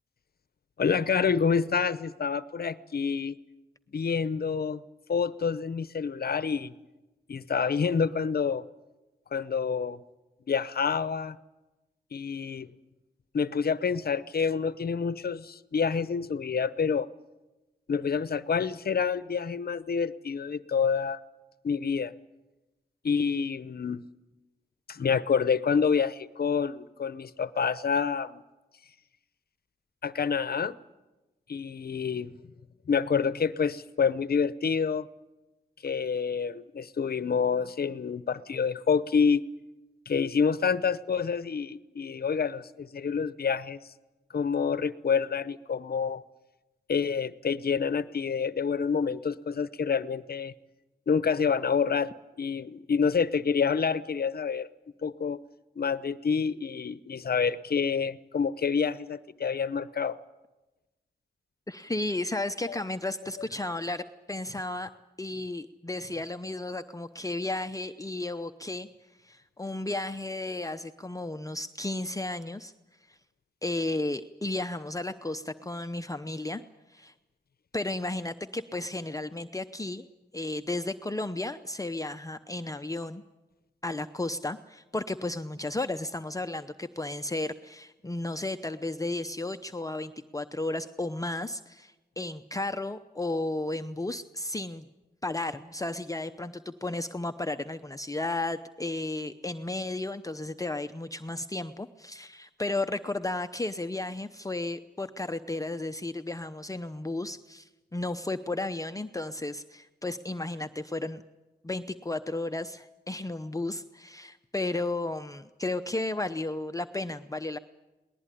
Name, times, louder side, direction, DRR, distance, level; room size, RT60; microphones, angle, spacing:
voice 1, 0.8-3.3 3.9-4.8 5.1-6.7 7.3-8.6 9.3-10.0 10.5-11.4 12.1-12.7 13.3-17.1 17.9-21.2 21.6-22.1 23.0-24.0 24.9-28.4 30.0-30.8 31.5-32.3 32.9-35.1 35.8-39.4 40.1-43.8 44.3-46.2 46.9-50.5 51.1-52.1 52.4-54.7 55.0-55.4 55.8-60.2 62.7-62.8, left 6 dB, 60° left, 16 dB, 0.8 m, -27 dB
voice 2, 61.7-64.9 65.2-68.9 69.2-72.7 73.1-73.2 73.6-76.6 76.9-77.1 77.7-80.1 80.3-83.2 83.8-94.9 95.2-111.2 111.6-117.6, left 2 dB, 20° left, 9 dB, 0.7 m, -33 dB
20.5 x 19.5 x 10.0 m, 1.1 s
wide cardioid pair, 85°, 18 cm